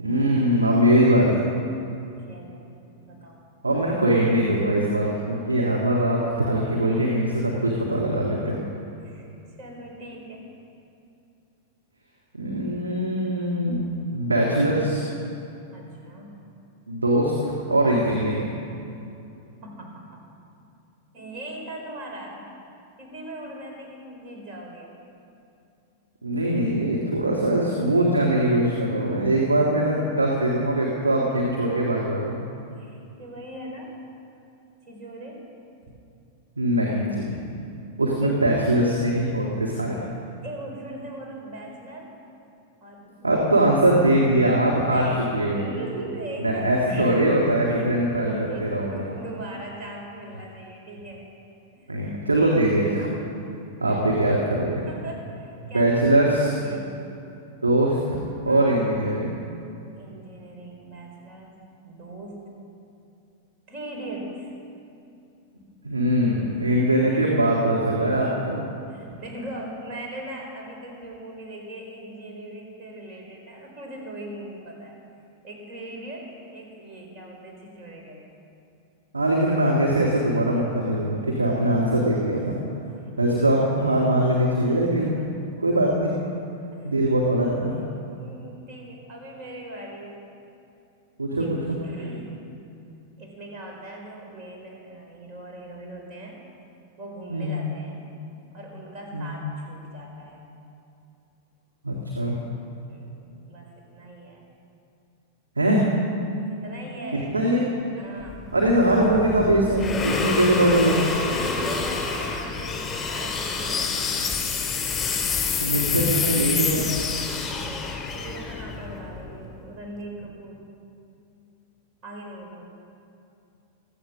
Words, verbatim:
हुँ, अब यही बात है। ठीक है, बताओ। और कोई नहीं तो भाई साहब यहाँ पर आप जितना भी बोलेंगे सब कुछ पता लगा लेते हैं। चलो ठीक है। बैचलर्स, अच्छा। दोस्त और इंजीनियर। यही था तुम्हारा? इसी में उड़ जाते कि तुम जीत जाओगे। नहीं नहीं, थोड़ा सा स्मूथ करने की कोशिश करो, एक बार मैं टफ देता हूँ फिर तो आप गेम छोड़ के भागोगे। ये वही है ना, छिछोरे? नहीं जी, उसमें एक बैचलर्स से ही होते सारे। एक बार फिर से बोलो, बैचलर और अब तो आंसर दे दिया, आप हार नहीं, चुके हो। एक मैं ऐसे थोड़े होता है कि तुम ट्राई करते एक रहो। दोबारा चांस मिलना चाहिए, ठीक है? नहीं चलो दे दिया, चलो आप भी क्या करोगे। क्या था? बैचलर्स, दोस्त और इंजीनियरिंग। इंजीनियरिंग, बैचलर्स, दोस्त, थ्री इडियट्स। हम्म एक देने के बाद पता चल रहा है आपको। देखो, मैंने ना अभी तक जो मूवी देखी है इंजीनियरिंग से रिलेटेड ना, मुझे दो ही मूवी पता है। एक थ्री इडियट, एक ये क्या बोलते हैं, छिछोरे गधे। हाँ लेकिन मैं आगे से ऐसे दोबारा मौका नहीं दूंगा, ठीक है आपने आंसर दे दिया था। वैसे तो आपको हार मान लेनी चाहिए लेकिन कोई बात नहीं, दिल बहुत बड़ा है अपना। हम्म, ठीक है, अभी मेरी बारी। पूछो ठीक पूछो। इसमें क्या होता है, जो मेन हीरो और हीरोइन होते हैं वो घूमने हम्म। जाते हैं और उनका साथ हम्म। छूट जाता है। अच्छा। हम्म, बस इतना ही है। हैं? बस इतना ही है। इतना ही? हाँ। अरे तो आप लोग तो अभी से इतने बड़े हो। मिस्टर में एक तो मैं तो नाम बता रही हूँ, रणबीर कपूर। आगे बोलो।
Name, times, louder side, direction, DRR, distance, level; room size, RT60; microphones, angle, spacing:
voice 1, 0.0-1.4 3.6-8.6 12.4-15.1 16.9-18.5 26.2-32.4 36.6-37.4 38.0-40.0 43.2-45.1 45.3-45.7 46.4-49.2 51.9-53.1 53.8-54.9 55.7-56.5 57.6-58.2 58.4-59.3 65.8-68.5 79.1-82.6 83.2-85.3 85.6-86.1 86.8-87.7 91.2-91.8 97.3-97.6 99.1-99.4 101.8-102.4 105.6-105.9 107.1-107.6 108.5-111.0 115.6-117.0, right 1 dB, 90° right, -3 dB, 1.9 m, -22 dB
voice 2, 2.3-2.6 3.0-3.4 7.8-8.7 9.0-9.3 9.6-10.5 15.7-16.4 19.6-20.2 21.1-22.5 23.0-24.9 31.7-32.0 32.7-34.0 34.8-35.5 35.8-35.9 38.2-38.6 40.4-42.1 42.8-43.5 44.8-47.4 48.1-51.3 51.7-51.9 53.8-54.1 54.9-55.9 56.6-57.0 58.5-58.7 60.0-61.6 61.8-62.5 63.7-64.5 68.2-68.6 68.9-75.0 75.4-78.3 83.0-83.2 83.4-83.6 84.7-85.3 86.7-86.9 88.0-90.2 91.4-91.5 91.8-92.4 93.2-96.4 97.0-98.1 98.5-100.4 102.9-104.4 106.4-107.5 107.9-108.5 110.1-110.4 110.8-114.3 117.5-120.6 122.0-122.6, right 1 dB, 40° right, 0 dB, 4.6 m, -40 dB
sound 1, 108.3-119.5, left 5 dB, 20° left, 3.5 m, -28 dB
16.0 x 14.0 x 6.3 m, 2.7 s
figure-of-eight pair, 95°, 0 cm